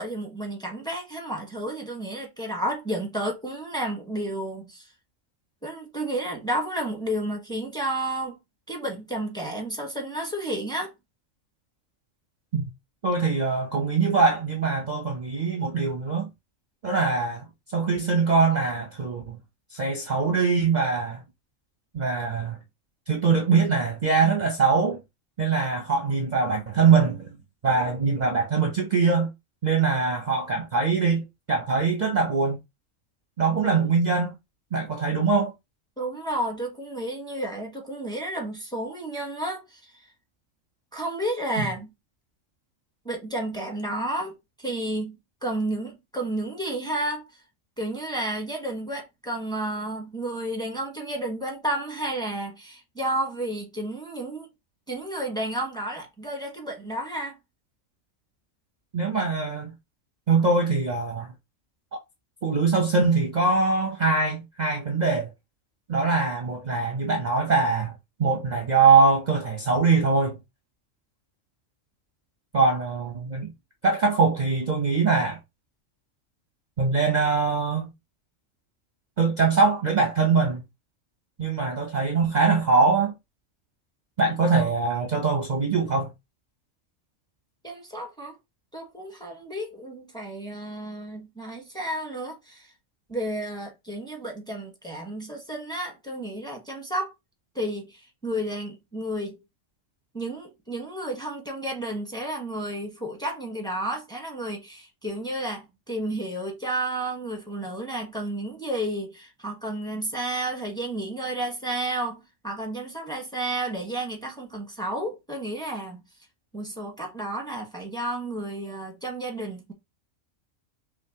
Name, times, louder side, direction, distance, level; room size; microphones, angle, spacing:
voice 1, 0.0-4.9 5.6-8.3 8.7-10.9 36.0-39.9 40.9-41.9 43.0-45.2 45.4-47.3 47.8-54.5 54.9-57.4 87.6-88.3 88.7-92.7 93.1-97.1 97.5-99.4 100.1-116.0 116.5-119.7, right 1 dB, 5° left, 1.1 m, -31 dB
voice 2, 13.0-16.3 16.8-17.4 17.7-19.4 19.7-21.2 21.9-22.6 23.1-25.0 25.4-27.3 27.6-29.3 29.6-32.6 33.4-34.4 34.7-35.5 58.9-59.7 60.3-61.3 62.4-65.3 65.9-70.4 72.5-73.5 73.8-75.4 76.8-77.9 79.2-80.6 81.4-83.1 84.2-86.1, right 4 dB, 40° right, 0.8 m, -22 dB
5.6 x 2.9 x 2.8 m
omnidirectional pair, 1.3 m